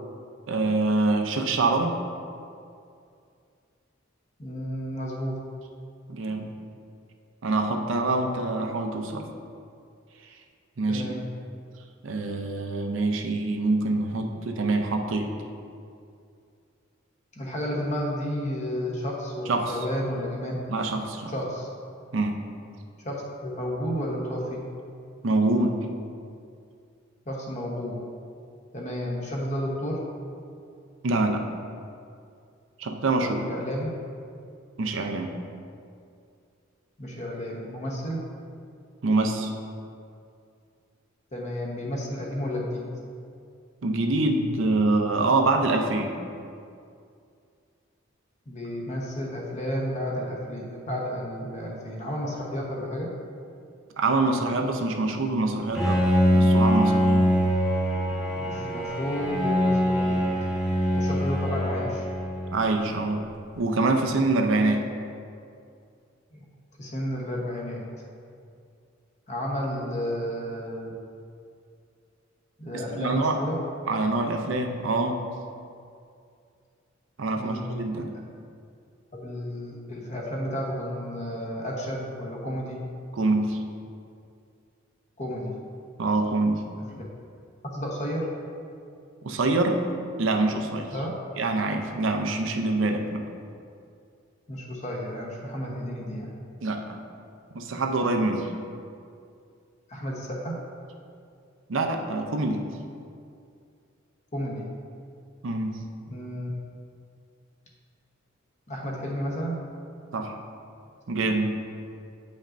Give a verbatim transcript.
آه الشيخ الشعراوي. مم، مظبوط. جامد. انا هحط انا بقى وانت حاول توصل. ماشي. تمام. آه ماشي، ممكن نحط. تمام، حطيت. الحاجة اللي في دماغك دي آه، شخص ولا شخص. حيوان ولا جماد؟ لا، شخص شخص. شخص. مم. شخص موجود ولا متوفي؟ موجود. شخص موجود. تمام، الشخص ده دكتور؟ لا لا. شخصية طيب مشهورة. إعلامي؟ مش إعلامي. مش إعلامي، ممثل؟ ممثل. تمام، بيمثل قديم ولا جديد؟ جديد. اه آه، بعد الألفين. بيمثل أفلام بعد الأفلام بعد الألفين، عمل مسرحيات ولا حاجة؟ عمل مسرحيات بس مش مشهور بالمسرحيات أوي، بس هو عمل مسرحيات. مش مشهور بالمسرحيات. الشخص ده طبعا عايش. عايش اه، وكمان في سن الأربعينات. في سن الأربعينات. عمل آه، آه، اسأل أفلام على نوع. مشهورة. على نوع الأفلام اه. عمل أفلام مشهورة ال- جدا. طب ال- الأفلام بتاعته كان آه، أكشن ولا كوميدي؟ كوميدي. كوميدي. اه كوميدي. أفلام. الشخص ده قصير؟ قصير. لا مش قصير. اه. يعني عادي، لا مش مش اللي في بالك، لا. مش قصير يعني مش محمد هنيدي يعني. لا، بس حد قريب منه. أحمد السقا؟ لا لا، آه، كوميدي. كوميدي. مم. مم، أحمد حلمي مثلا؟ صح. جامد.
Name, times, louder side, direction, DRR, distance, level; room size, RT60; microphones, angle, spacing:
voice 1, 0.5-2.0 6.1-6.5 7.4-9.3 10.8-11.1 12.0-15.3 19.5-19.8 20.7-21.3 22.1-22.3 25.2-25.8 31.0-31.4 32.8-33.4 34.8-35.4 39.0-39.5 43.8-46.2 54.0-57.3 62.5-63.2 63.6-64.8 72.7-73.3 73.9-75.2 77.2-78.1 83.2-83.6 86.0-86.6 89.2-89.8 90.2-91.0 91.4-93.2 96.6-97.0 97.5-98.5 101.7-102.6 105.4-105.8 110.1-110.3 111.1-111.5, right 2 dB, 70° right, 3 dB, 0.6 m, -25 dB
voice 2, 4.4-5.4 10.9-11.2 17.3-20.6 21.3-21.7 23.0-24.6 27.3-28.0 28.7-30.0 33.2-33.9 37.0-38.2 41.3-42.9 48.5-53.1 58.4-60.2 60.9-62.1 66.3-66.5 66.8-67.8 69.3-70.9 72.6-73.6 77.3-77.7 79.1-82.8 85.2-85.5 86.9-87.0 87.7-88.3 90.9-91.1 94.5-96.3 99.9-100.6 104.3-104.7 106.1-106.5 108.7-109.6, equal, 35° left, -2 dB, 1.0 m, -32 dB
Bowed string instrument, 55.7-62.9, equal, 5° right, 1.0 m, -23 dB
8.6 x 5.3 x 2.6 m, 2.4 s
head